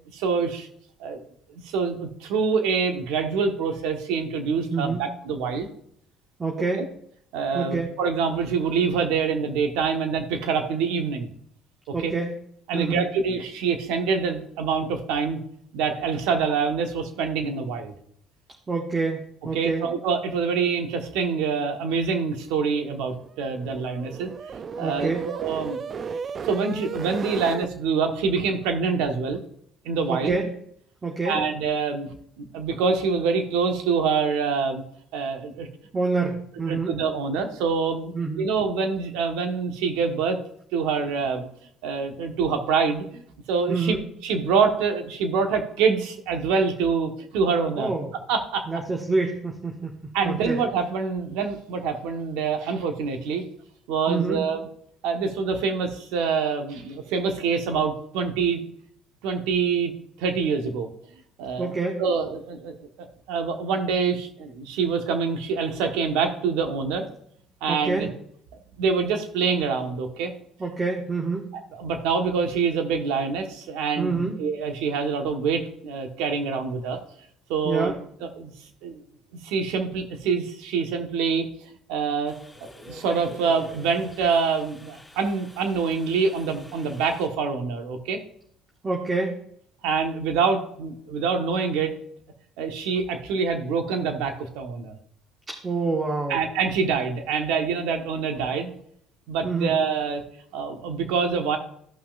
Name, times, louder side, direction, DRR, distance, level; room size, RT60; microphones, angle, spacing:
voice 1, 0.2-0.7 1.0-1.2 1.6-5.7 6.7-6.8 7.3-11.3 12.0-12.1 12.7-15.4 15.7-17.9 19.5-24.3 24.8-25.8 26.4-29.4 29.8-30.3 31.2-34.8 35.1-35.7 36.7-40.4 40.7-41.5 41.8-43.2 43.5-44.0 44.2-47.9 48.3-48.6 50.1-53.4 53.9-54.6 55.0-58.6 59.2-59.9 60.2-60.9 61.4-61.7 62.0-62.8 63.3-67.0 67.6-68.1 68.8-70.3 71.5-77.0 77.5-77.9 78.2-78.5 78.8-79.0 79.4-81.5 81.9-82.3 82.6-88.2 89.8-91.9 92.6-95.0 96.3-98.7 99.3-100.2 100.5-101.6, right 5 dB, 80° right, 5 dB, 1.3 m, -25 dB
voice 2, 4.7-5.0 6.4-6.9 7.5-7.9 11.9-12.3 12.7-13.0 18.7-19.8 24.8-25.3 30.1-30.6 31.0-31.4 35.9-36.9 38.1-38.5 43.7-44.0 47.8-48.1 48.7-49.9 50.2-50.6 54.1-54.5 61.6-62.0 67.7-68.1 70.6-71.5 74.0-74.4 77.6-78.0 88.8-89.4 95.5-96.4 99.4-99.7, right 3 dB, 25° right, 0 dB, 1.3 m, -27 dB
sound 1, 23.0-27.7, right 6 dB, 45° right, 0.4 m, -35 dB
sound 2, 82.3-87.3, left 2 dB, 5° left, 3.2 m, -46 dB
14.0 x 5.8 x 2.5 m, 0.66 s
supercardioid pair, 70°, 0 cm